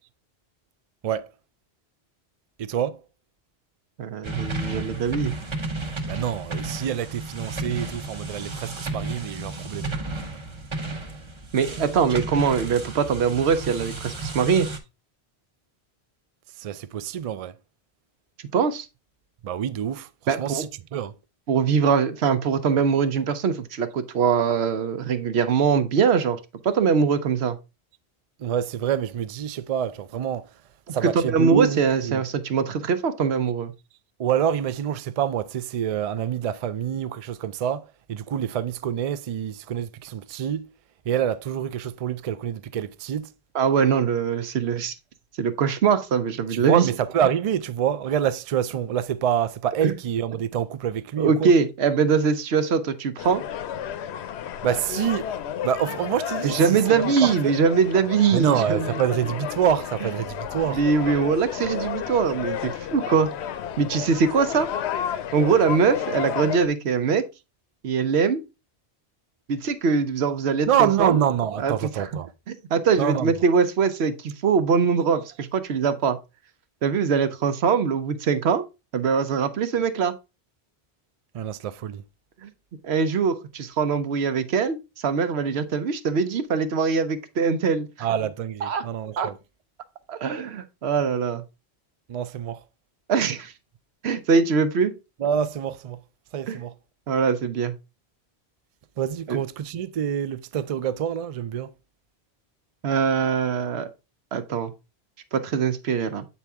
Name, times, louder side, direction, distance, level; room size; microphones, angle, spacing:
voice 1, 2.6-3.0 6.1-9.9 16.6-17.6 19.4-21.1 28.4-30.5 30.9-32.2 34.2-40.7 41.0-43.3 46.5-51.5 54.6-55.3 55.6-57.6 58.3-60.8 70.7-72.3 73.0-73.3 81.3-82.0 88.0-89.3 92.1-92.6 95.2-96.0 96.3-96.7 99.0-101.7, right 9 dB, 60° right, 0.4 m, -26 dB
voice 2, 4.0-5.3 11.5-14.7 18.5-18.9 20.3-20.6 21.5-27.6 31.0-33.7 43.5-44.9 45.4-46.8 49.8-49.9 51.2-53.4 56.4-58.9 60.7-63.3 63.8-64.7 65.3-67.2 67.8-68.4 69.5-71.2 71.6-72.1 72.7-76.2 76.8-78.6 78.9-80.1 82.4-82.5 82.8-87.9 88.6-88.8 89.2-89.3 90.1-91.4 93.1-93.5 94.0-94.9 96.5-96.6 97.1-97.7 99.3-99.4 102.8-103.9 104.3-104.7 105.3-106.2, right 6 dB, 75° right, 1.0 m, -22 dB
sound 1, 4.2-14.8, right 2 dB, 30° right, 0.8 m, -33 dB
sound 2, 53.2-66.7, left 9 dB, 80° left, 0.8 m, -32 dB
8.1 x 4.3 x 3.5 m
omnidirectional pair, 1.1 m